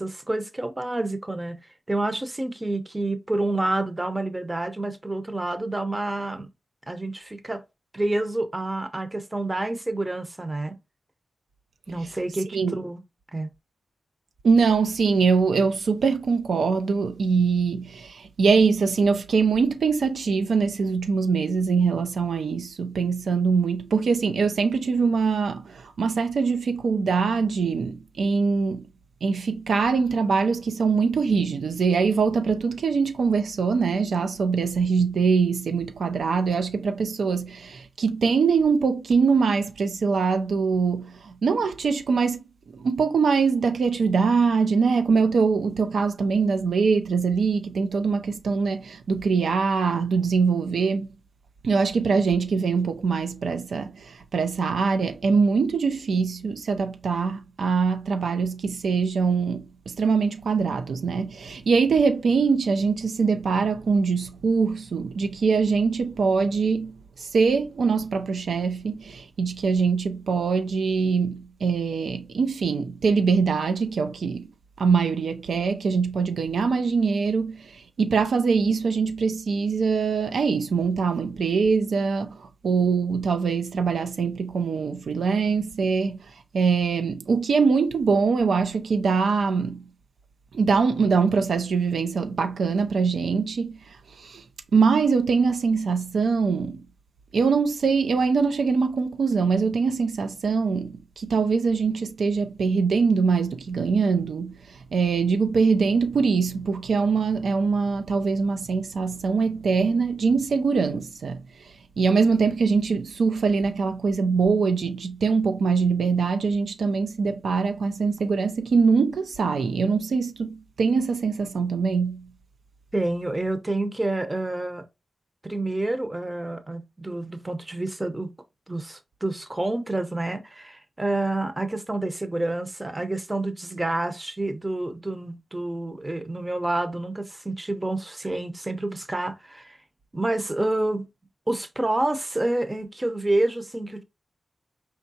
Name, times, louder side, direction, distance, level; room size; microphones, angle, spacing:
voice 1, 0.0-1.6 1.9-6.5 6.9-7.6 7.9-10.7 11.9-13.0 13.3-13.5 122.9-124.9 125.4-128.3 128.7-139.8 140.1-141.1 141.5-144.0, right 2 dB, 25° right, 0.8 m, -28 dB
voice 2, 14.4-28.8 29.2-42.4 42.7-51.1 51.6-74.5 74.8-86.2 86.5-89.8 90.5-94.4 94.7-96.8 97.3-122.3, right 5 dB, 85° right, 0.4 m, -23 dB
4.5 x 3.6 x 2.7 m
cardioid pair, 60°, 0 cm